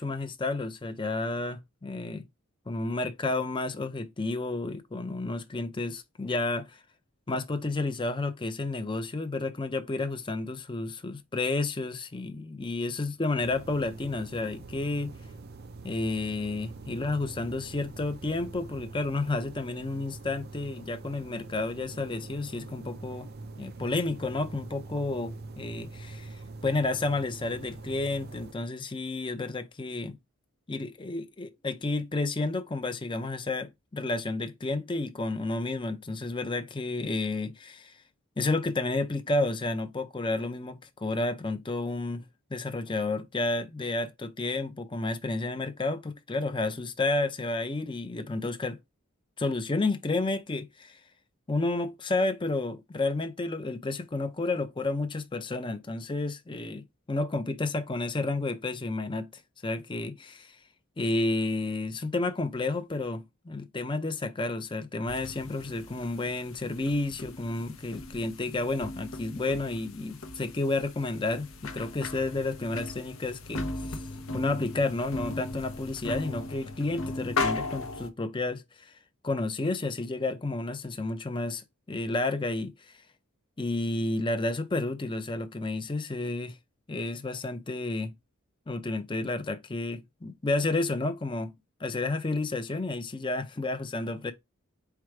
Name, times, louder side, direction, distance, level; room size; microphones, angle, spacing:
voice 1, 0.0-2.2 2.7-6.8 7.3-15.1 15.8-23.3 23.6-26.4 26.6-30.2 30.7-37.9 38.4-42.2 42.5-48.8 49.4-51.0 51.5-60.6 61.0-74.0 74.3-78.9 79.2-82.7 83.6-86.6 86.9-88.1 88.7-91.5 91.8-94.3, left 2 dB, 25° left, 0.5 m, -31 dB
sound 1, 13.4-28.5, right 3 dB, 45° right, 0.5 m, -44 dB
sound 2, 65.1-78.1, left 3 dB, 70° left, 0.8 m, -37 dB
4.6 x 2.3 x 4.7 m
head